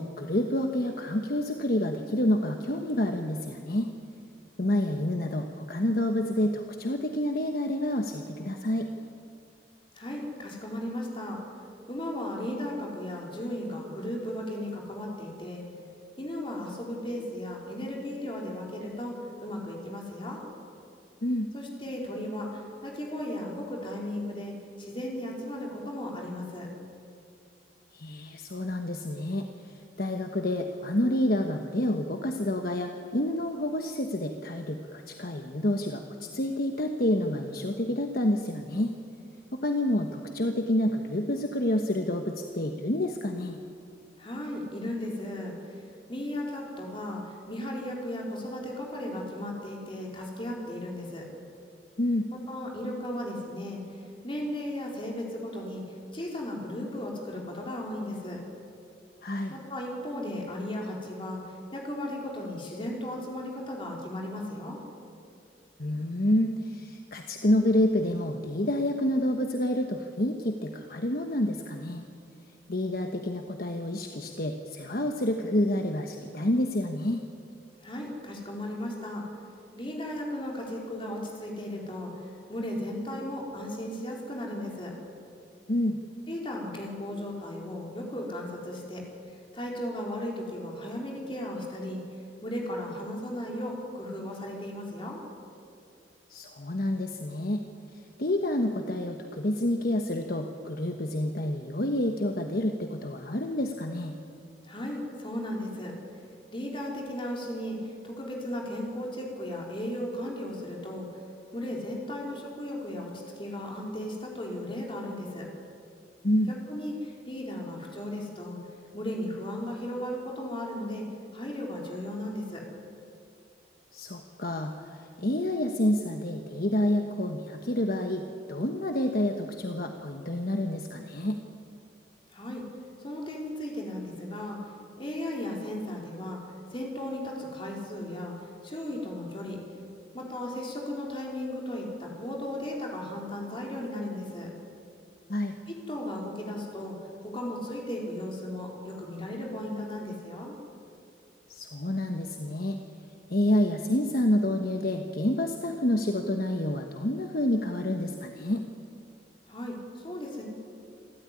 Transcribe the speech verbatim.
グループ分けや環境づくりができるのか興味があるんですよね。馬や犬など他の動物で特徴的な例があれば教えてください。はい、かしこまりました。馬はリーダー格や順位がグループ分けに関わっていて、犬は遊ぶペースやエネルギー量で分けるとうまくいきますよ。うん、そして鳥は鳴き声や動くタイミングで自然に集まることもあります。へえ、そうなんですね。大学であのリーダーが群れを動かす動画や犬の保護施設で体力が近い犬同士が落ち着いていたっていうのが印象的だったんですよね。他にも特徴的なグループ作りをする動物っているんですかね。はい、いるんです。ミーアキャットは見張り役や子育て係が決まっていて助け合っているんです。うん、またイルカはですね、年齢や性別ごとに小さなグループを作ることが多いんです。はい、また一方でアリやハチは役割ごとに自然と集まり方が決まりますよ。うーん、家畜のグループでもリーダー役の動物がいると雰囲気って変わるもんなんですかね。リーダー的な個体を意識して世話をする工夫があれば知りたいんですよね。はい、かしこまりました。リーダー役の家畜が落ち着いていると群れ全体も安心しやすくなるんです。うん、リーダーの健康状態をよく観察して体調が悪いときは早めにケアをしたり、群れから離さないよう工夫はされていますよ。そうなんですね。リーダーの個体を特別にケアするとグループ全体に良い影響が出るってことはあるんですかね。はい、そうなんです。リーダー的な牛に特別な健康チェックや栄養管理をすると群れ全体の食欲や落ち着きが安定したという例があるんです。うん、逆にリーダーが不調ですと群れに不安が広がることもあるので配慮が重要なんです。そっか。 エーアイ やセンサーでリーダー役を見分ける場合、どんなデータや特徴がポイントになるんですかね。はい、その点についてなんですが、 エーアイ やセンサーでは先頭に立つ回数や周囲との距離、また接触のタイミングといった行動データが判断材料になるんです。はい、いっ頭が動き出すと他もついていく様子もよく見られるポイントなんですよ。そうなんですね。エーアイ やセンサーの導入で現場スタッフの仕事内容はどんな風に変わるんですかね。はい、そうですね。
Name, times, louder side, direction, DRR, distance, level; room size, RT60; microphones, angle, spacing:
voice 1, 0.0-3.9 4.6-8.9 21.2-21.5 27.9-38.9 39.5-43.6 52.0-52.3 59.2-59.5 65.8-72.0 72.7-77.2 85.7-86.0 96.3-97.6 98.2-104.1 116.2-116.5 123.9-128.2 128.5-131.4 145.3-145.5 151.5-152.8 153.3-158.6, left 1 dB, 55° left, 4 dB, 1.2 m, -28 dB
voice 2, 9.9-11.4 11.9-15.6 16.2-20.4 21.5-26.7 44.2-45.6 46.1-51.3 52.3-53.8 54.2-55.8 56.1-58.4 59.5-61.4 61.7-64.8 77.8-79.2 79.8-84.9 86.3-89.0 89.5-92.0 92.4-95.2 104.6-105.9 106.5-111.1 111.5-115.5 116.5-118.6 118.9-121.0 121.3-122.6 132.3-132.6 133.0-134.6 135.0-136.4 136.7-139.6 140.1-144.5 145.7-150.5 159.5-160.4, left 1 dB, 30° left, -1 dB, 4.3 m, -36 dB
28.0 x 13.5 x 9.8 m, 2.5 s
head